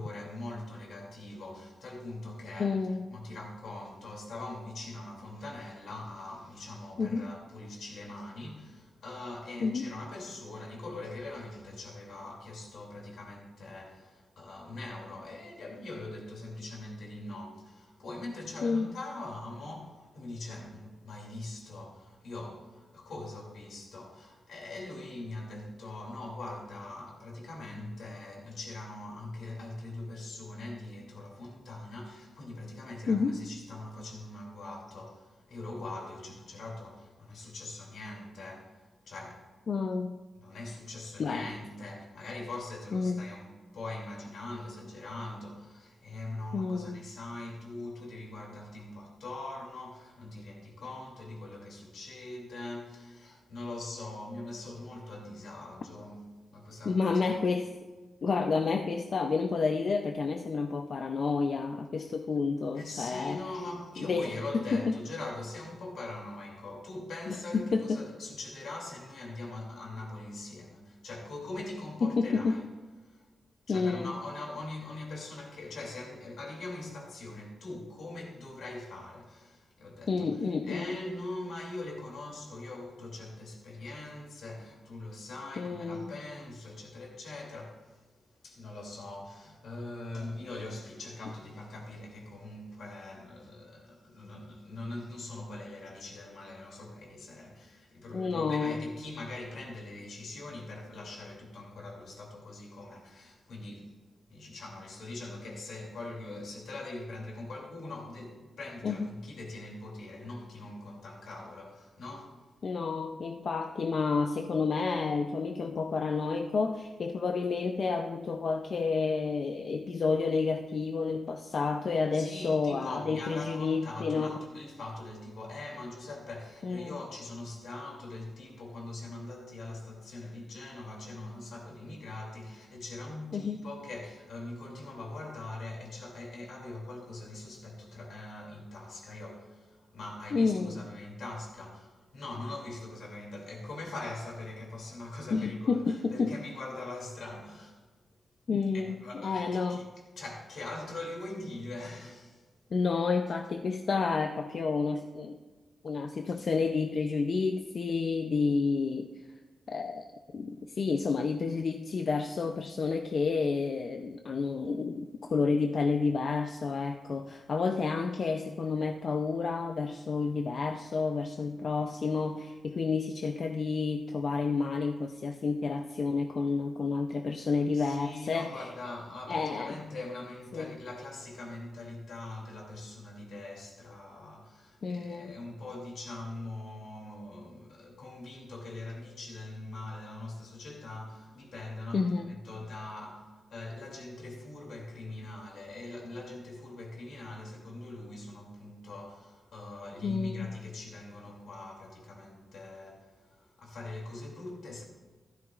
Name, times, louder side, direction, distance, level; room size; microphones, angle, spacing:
voice 1, 0.0-2.8 3.1-39.6 40.4-57.4 62.7-72.6 73.0-73.3 73.7-80.3 80.7-88.1 88.4-103.9 104.3-112.5 122.1-147.8 148.7-149.9 150.1-152.5 177.7-204.8, left 2 dB, 80° left, 2.7 m, -42 dB
voice 2, 2.6-3.1 7.0-7.3 9.6-9.9 18.6-18.9 33.1-33.4 39.7-40.2 41.2-41.5 42.9-43.2 46.5-47.0 56.9-57.7 58.2-63.4 64.0-65.0 67.3-68.1 72.0-72.6 73.7-74.1 80.1-81.0 85.6-86.1 98.1-98.8 108.8-109.1 112.6-124.4 126.6-127.0 133.3-133.6 140.3-140.8 145.3-146.4 148.5-149.8 152.7-155.4 155.8-159.1 159.7-160.0 160.3-178.7 179.3-179.8 180.5-180.8 184.8-185.4 191.9-192.3 200.0-200.5, left 4 dB, 50° left, 0.5 m, -30 dB
15.0 x 13.0 x 2.4 m
wide cardioid pair, 145°, 0 cm